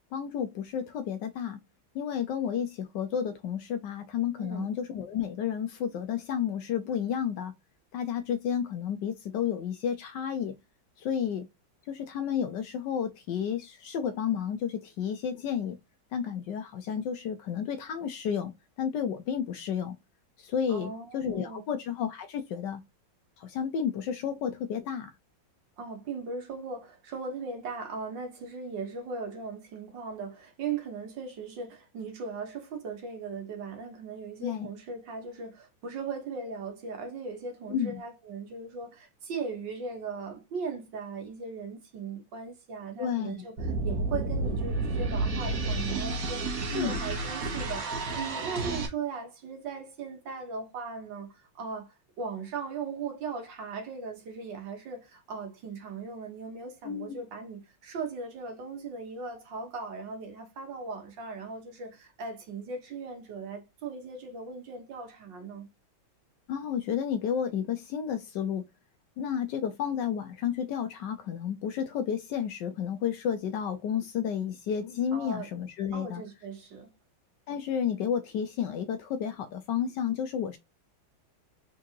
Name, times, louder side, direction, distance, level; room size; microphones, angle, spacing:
voice 1, 0.1-1.6 1.9-7.5 7.9-10.5 11.0-11.4 11.9-15.8 16.1-20.0 20.4-22.8 23.4-25.1 34.4-34.7 37.7-38.0 43.0-43.3 46.7-47.0 56.8-57.2 66.5-68.6 69.2-76.2 77.5-80.6, left 8 dB, 70° left, 1.1 m, -31 dB
voice 2, 4.4-4.7 20.7-21.7 25.8-43.5 43.8-65.7 75.1-75.5 75.9-76.9, right 4 dB, 65° right, 1.8 m, -38 dB
sound 1, 43.6-48.9, right 2 dB, 50° right, 1.3 m, -31 dB
3.9 x 3.6 x 2.8 m
omnidirectional pair, 2.2 m